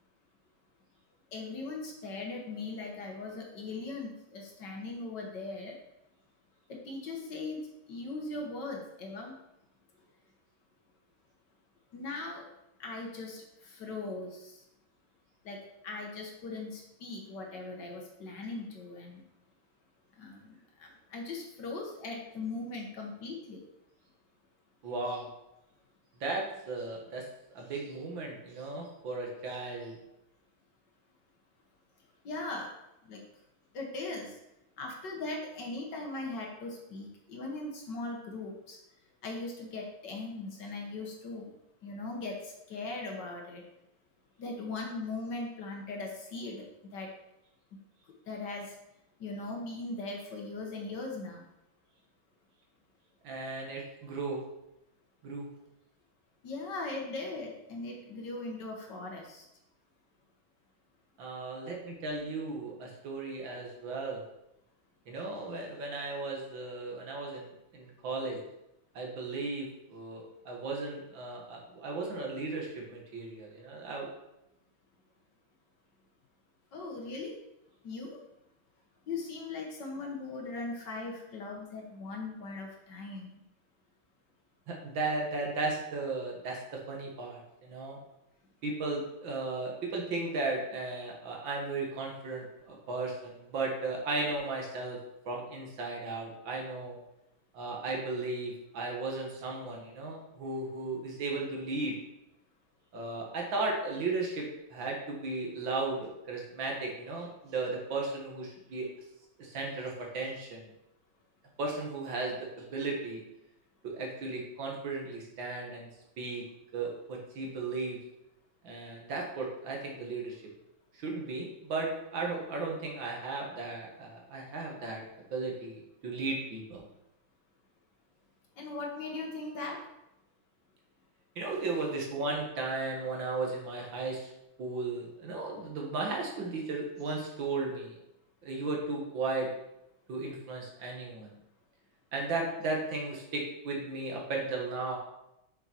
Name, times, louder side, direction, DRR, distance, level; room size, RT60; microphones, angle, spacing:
voice 1, 1.3-5.8 6.7-7.6 7.9-9.3 11.9-12.5 12.8-14.6 15.5-15.6 15.8-19.2 20.2-23.6 32.2-32.7 33.1-33.2 33.7-34.4 34.8-38.8 39.2-41.5 41.8-43.6 44.4-46.6 46.9-47.1 48.3-48.7 49.2-51.4 56.4-59.4 61.6-61.7 76.7-77.3 77.8-78.2 79.1-83.4 128.6-129.8, left 3 dB, 60° left, 0 dB, 1.8 m, -39 dB
voice 2, 24.8-25.3 26.2-27.2 27.5-30.0 53.2-54.4 55.2-55.5 61.2-64.2 65.1-68.4 68.9-74.1 84.7-88.0 88.6-95.0 95.3-97.0 97.5-102.0 102.9-108.9 109.4-110.7 111.6-113.2 113.8-115.9 116.2-116.4 116.7-118.0 118.6-120.3 120.9-125.0 125.3-126.8 131.4-134.3 134.6-138.0 138.4-139.5 140.1-141.4 142.1-145.0, right 3 dB, 65° right, -1 dB, 2.2 m, -35 dB
6.6 x 6.3 x 4.4 m, 0.87 s
omnidirectional pair, 2.3 m